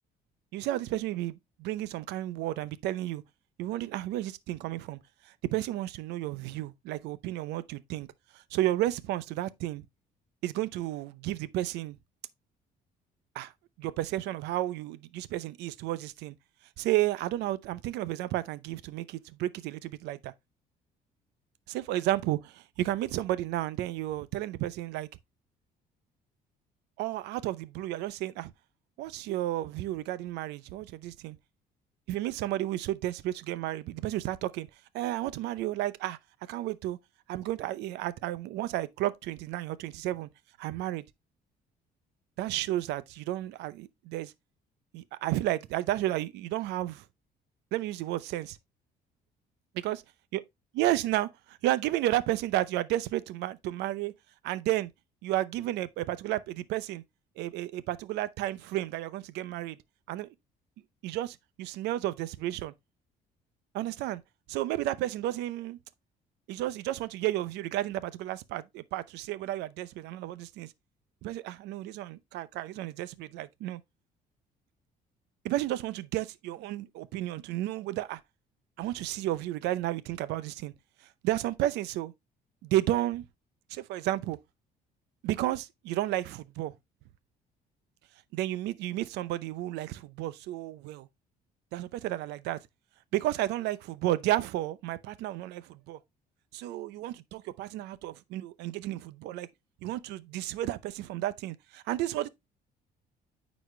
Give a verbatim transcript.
You see how this person will be bringing some kind word and be telling you, you're wondering, ah, where is this thing coming from? The person wants to know your view, like your opinion, what you think. So your response to that thing is going to give the person ah, your perception of how you this person is towards this thing. Say, I don't know. I'm thinking of example I can give to make it to break it a little bit lighter. Say, for example, you can meet somebody now and then you're telling the person like, or out of the blue, you're just saying, ah, what's your view regarding marriage? What's your this thing? If you meet somebody who is so desperate to get married, the person will start talking. Eh, I want to marry you. Like, ah, I can't wait to. I'm going to. I, eh, I, I, once I clock twenty nine or twenty seven, I'm married. That shows that you don't. Uh, there's. I feel like that that shows that you, you don't have. Let me use the word sense because you. Yes, now you are giving the other person that you are desperate to mar- to marry, and then you are giving a, a particular the person a, a, a particular time frame that you're going to get married, and then you just you smells of desperation. Understand? So maybe that person doesn't. He just he just want to hear your view regarding that particular part, a part to say whether you are desperate and all of these things. The person, ah, no, this one, kai, kai, this one is desperate. Like, no, the person just want to get your own opinion to know whether ah, I want to see your view regarding how you think about this thing. There are some persons so they don't say, for example, because you don't like football, then you meet you meet somebody who likes football so well. There's some person that are like that. Because I don't like football, therefore my partner will not like football. So you want to talk your partner out of you know engaging in football, like you want to dissuade that person from that thing. And this is what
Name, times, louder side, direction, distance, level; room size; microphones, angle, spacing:
voice 1, 0.5-3.2 3.6-5.0 5.3-8.1 8.3-9.8 10.4-12.0 13.3-13.5 13.8-16.3 16.8-20.3 21.7-25.1 27.0-28.5 29.0-31.4 32.1-34.7 34.9-36.2 36.5-37.0 37.3-40.3 40.6-41.0 42.4-44.3 44.9-47.0 47.7-48.6 49.8-50.0 50.8-54.1 54.4-54.9 55.2-57.0 57.4-59.8 60.1-60.3 61.0-62.7 63.7-64.2 64.5-65.8 66.5-70.7 71.2-73.8 75.4-78.2 78.8-80.7 81.2-82.1 82.6-83.3 83.7-84.4 85.2-86.7 88.3-91.1 91.7-92.6 93.1-96.0 96.5-99.5 99.8-102.3, right 14 dB, 85° right, 0.6 m, -32 dB
9.4 x 4.2 x 3.2 m
cardioid pair, 110°, 17 cm